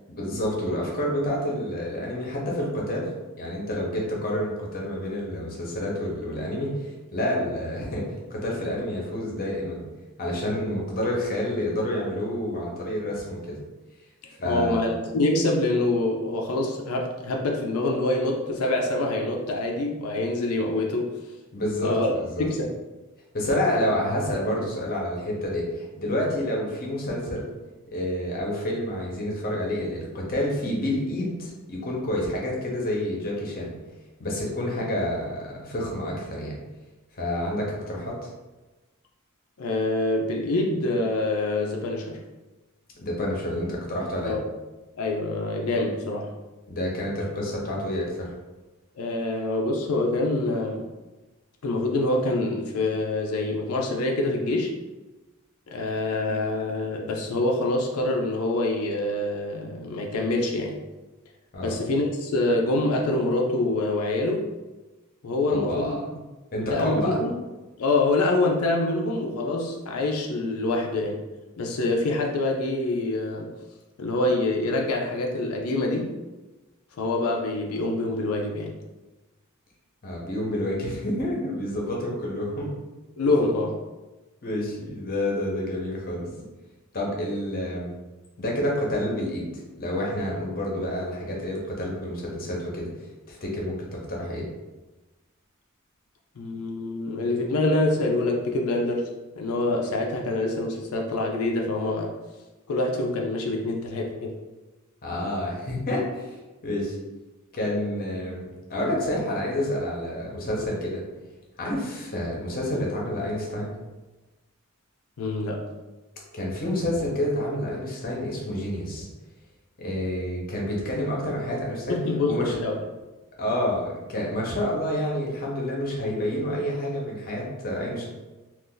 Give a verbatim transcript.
بالضبط، والأفكار بتاعة ال الأنمي حتى في القتال، يعني أنت لو جيت تقارن القتال ما بين المسلسلات وال والأنمي، لأ ال القتال في الأنمي يفوز دائمًا، علشان مقدار الخيال اللي يقدروا يعملوه عن طريق الرسم وكده. ف هو أكيد بيكسب لإنه هو خلاص هب هبَّت في دماغه إن هو ينُط سابع سما، هينُط عادي وهينزل يموّته، بالضبط، بالضبط. فبيكسب. بس أنا لو هاسأل برضه سؤال على الحتّة ديّة، دلوقتي لو في مسلسل آآ أو فيلم عايزين نتفرّج عليه ال القتال فيه بالإيد يكون كويس، حاجات كده زي جاكي شان، بس تكون حاجة فخمة أكتر يعني، فعندك اقتراحات؟ آآ بالإيد The Punisher. The Punisher أنت اقترحته عليّا. آه، أيوه جامد بصراحة. ده كانت القصة بتاعته إيه أكتر؟ آآ بُص هو كان المفروض إن هو كان في زي مجموعة سرية كده في الجيش، آآ بس هو خلاص قرر إن هو ي ما يكمّلش يعني، بس آه. في ناس جُم قتلوا مراته و وعياله، وهو المفروض أوبا! انتقام انتقم بقى. منهم. آه، هو لأ هو انتقم منهم وخلاص عايش لوحده يعني، بس في حد بقى جه اللي هو ي يرجّع الحاجات القديمة دي، فهو بقى بي بيقوم بيهم بالواجب يعني. آه، بيقوم بالواجب بيضبّطهم كلّهم. كلّهم آه. ماشي، ده ده ده جميل خالص. طَب ال ده كده قتال بالإيد، لو إحنا هنقول برضه بقى الحاجات اللي هي القتال بالمسدسات وكده، تفتكر ممكن تقترح إيه؟ إمم، اللي في دماغي اللي أنا لسه قايله لك Peaky Blinders، إن هو ساعتها كان لسه المسلسلات طالعة جديدة، فهُم ما كل واحد فيهم كان ماشي باتنين، تلاتة كده. آه ماشي. كان أقول لك صحيح أنا عايز أسأل على مسلسل كده، عارف المسلسل اللي اتعمل لأينشتاين؟ إمم، لأ. كان في مسلسل كده اتعمل لأينشتاين اسمه Genius، آآ كان بيتكلم أكتر عن حياة أينشتاين شُفت البوستر ومش بتاعه. آه، ك ما شاء الله يعني الحمد لله مش هيبيّنوا أي حاجة من حياة أينشتاين.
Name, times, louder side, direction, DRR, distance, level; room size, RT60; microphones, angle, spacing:
voice 1, 0.1-9.8 10.2-13.6 14.4-14.9 21.5-22.5 23.3-27.5 27.9-33.8 34.2-36.6 37.2-38.2 43.0-44.4 46.7-48.3 61.5-61.7 65.5-66.1 66.5-67.2 80.0-82.8 84.4-86.3 86.9-87.9 88.4-92.9 93.3-94.5 105.0-106.4 106.6-106.9 107.5-111.0 111.6-113.8 116.3-119.1 119.8-122.0 122.3-122.5 123.4-128.0, left 1 dB, 45° left, -2 dB, 0.8 m, -28 dB
voice 2, 14.2-21.1 21.8-22.1 22.4-22.7 39.6-42.2 44.3-44.4 45.0-46.3 49.0-50.9 51.6-54.7 55.7-60.8 61.6-64.5 65.2-66.0 66.5-67.3 67.8-71.2 71.6-73.5 74.0-76.2 77.0-78.7 83.2-83.8 96.4-99.1 99.4-102.1 102.7-104.4 115.2-115.6 121.9-122.8, left 2 dB, 75° left, 0 dB, 0.5 m, -25 dB
2.5 x 2.4 x 3.8 m, 1.1 s
head